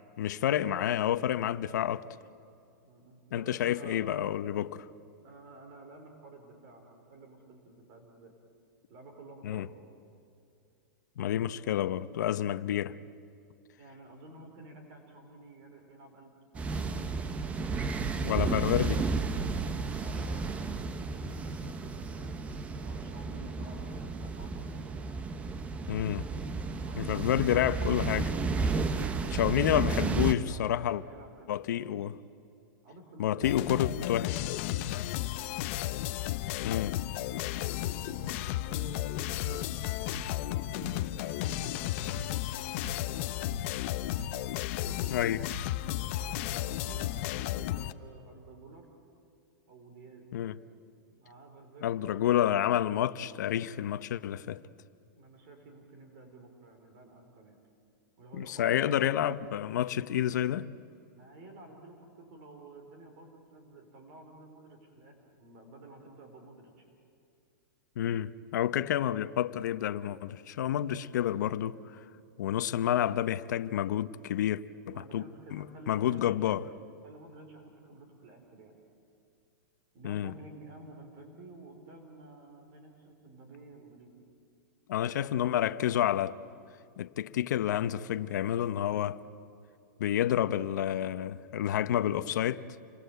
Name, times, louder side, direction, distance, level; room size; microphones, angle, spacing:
voice 1, 0.2-2.1 3.3-4.7 9.4-9.7 11.2-12.9 18.2-19.0 25.9-26.3 27.0-28.3 29.3-31.0 31.5-32.2 33.2-34.3 36.6-36.9 45.1-45.5 50.3-50.5 51.8-54.6 58.3-60.7 68.0-71.8 72.4-75.2 75.5-76.7 80.0-80.3 84.9-86.3 87.0-89.2 90.0-92.6, left 11 dB, 70° left, 0.9 m, -29 dB
voice 2, 2.8-4.4 5.2-8.3 8.9-9.7 13.8-17.1 19.8-24.9 26.6-28.2 28.9-31.9 32.8-35.6 37.5-40.2 41.1-43.5 45.9-48.9 49.7-50.3 51.1-52.6 55.2-57.6 58.2-59.1 61.0-66.9 69.0-69.1 74.9-76.5 77.0-78.8 79.9-84.1 84.9-86.0, right 2 dB, 40° right, 4.4 m, -52 dB
sound 1, 16.5-30.3, right 4 dB, 15° right, 0.8 m, -33 dB
sound 2, 33.4-47.9, left 15 dB, 40° left, 0.7 m, -34 dB
sound 3, 39.1-44.5 44.9-47.2, right 6 dB, 70° right, 2.9 m, -48 dB
28.5 x 21.0 x 8.1 m
supercardioid pair, 160°, 10 cm